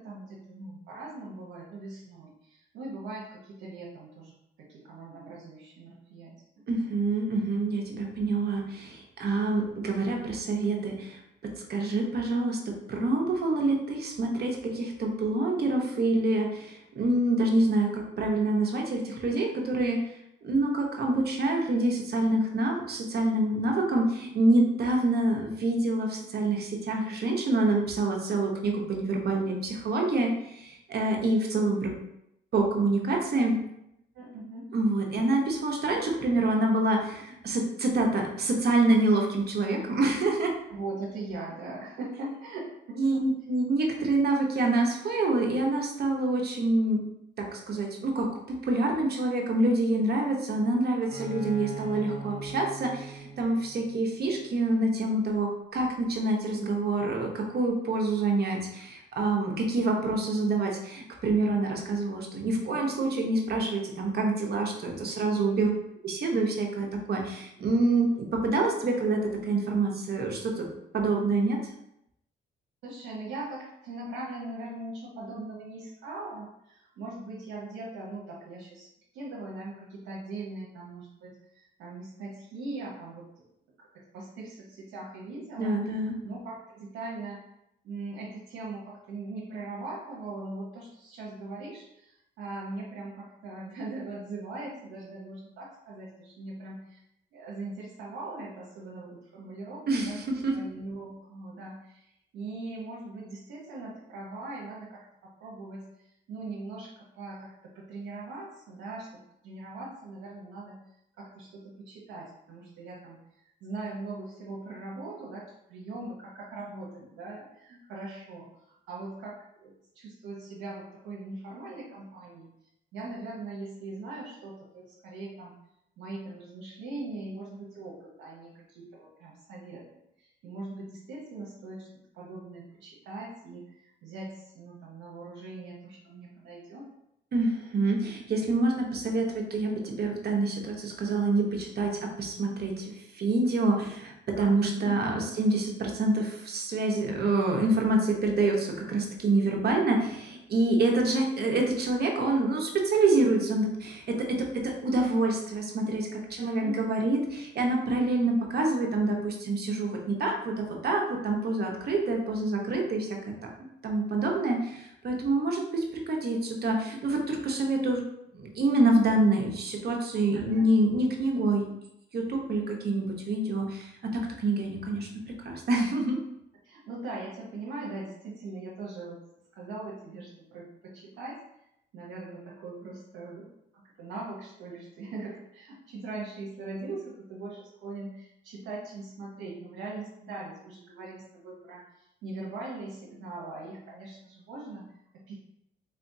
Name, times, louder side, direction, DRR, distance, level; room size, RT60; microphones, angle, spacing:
voice 1, 0.0-4.3 4.6-6.3 34.1-34.7 40.7-43.2 72.8-78.9 79.1-83.4 83.8-87.4 87.8-97.0 97.3-100.1 100.5-110.8 111.2-113.2 113.6-115.4 115.7-122.5 122.9-125.6 126.0-131.9 132.1-136.9 144.4-145.0 145.2-145.3 156.4-157.1 170.3-170.7 176.6-179.2 179.5-181.4 181.9-183.5 183.7-195.3, right 2 dB, 85° right, -6 dB, 0.9 m, -41 dB
voice 2, 6.7-20.0 20.4-31.9 32.5-33.6 34.7-40.5 43.0-47.0 47.4-65.7 66.0-70.7 70.9-71.6 85.6-86.2 99.9-100.6 137.3-163.5 163.8-168.0 168.3-171.6 172.1-176.2, right 2 dB, 55° right, 1 dB, 0.9 m, -27 dB
Bowed string instrument, 51.1-54.7, right 3 dB, 50° left, 1.4 m, -41 dB
3.9 x 3.3 x 2.6 m, 0.79 s
cardioid pair, 90°, 20 cm